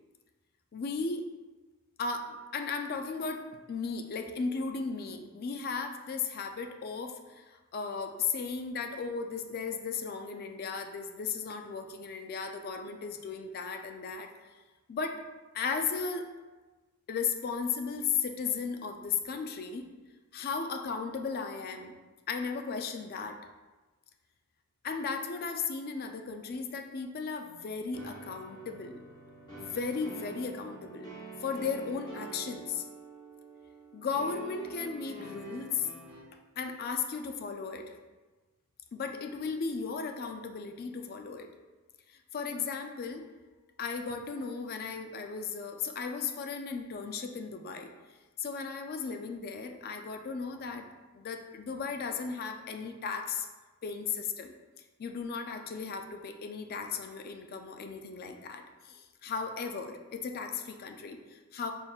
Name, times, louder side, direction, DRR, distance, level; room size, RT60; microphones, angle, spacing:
voice 1, 0.7-1.3 2.0-14.3 14.9-15.2 15.5-16.3 17.1-19.9 20.3-21.9 22.3-23.4 24.8-29.0 29.6-31.1 31.4-32.8 33.9-35.9 36.6-37.9 38.9-41.5 42.1-43.3 43.8-47.9 48.4-50.9 51.1-53.5 53.8-54.5 55.0-61.7, left 5 dB, 45° left, 5 dB, 0.3 m, -36 dB
sound 1, 27.9-36.2, right 2 dB, 20° left, 0.9 m, -46 dB
4.3 x 3.5 x 2.3 m, 1.2 s
head